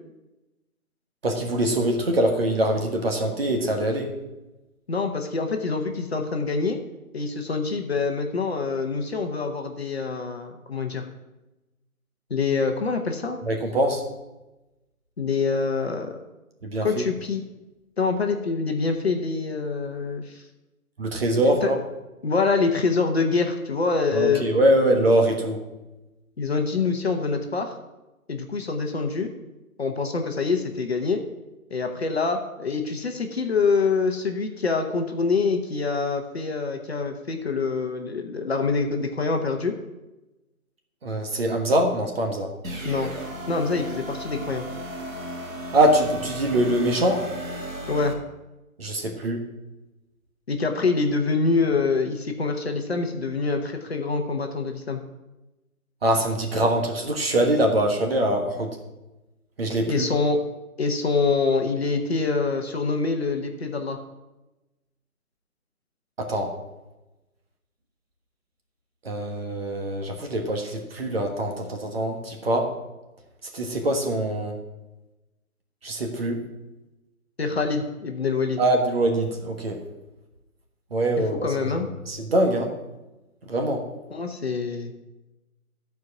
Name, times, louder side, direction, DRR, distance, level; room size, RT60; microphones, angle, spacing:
voice 1, 1.2-4.1 13.4-14.0 16.6-17.1 21.0-21.8 24.1-25.6 41.0-42.5 45.7-47.2 48.8-49.4 56.0-58.8 59.6-60.1 66.2-66.5 69.0-72.7 73.5-74.6 75.8-76.4 78.6-79.8 80.9-81.5 82.1-82.7 83.5-83.8, right 1 dB, 40° right, 2 dB, 1.4 m, -23 dB
voice 2, 4.9-6.8 7.1-11.1 12.3-13.4 15.2-16.2 16.8-17.4 18.0-20.4 21.6-21.7 22.2-24.4 26.4-27.8 28.3-29.3 29.8-31.2 31.7-39.7 42.8-43.1 43.5-44.6 47.9-48.1 50.5-55.0 59.9-60.4 60.8-64.0 77.4-78.6 81.4-81.9 84.1-84.9, left 4 dB, 45° left, 4 dB, 1.0 m, -25 dB
sound 1, 42.6-48.1, right 1 dB, 65° right, 2.4 m, -35 dB
12.0 x 4.7 x 5.9 m, 1.0 s
figure-of-eight pair, 165°, 43 cm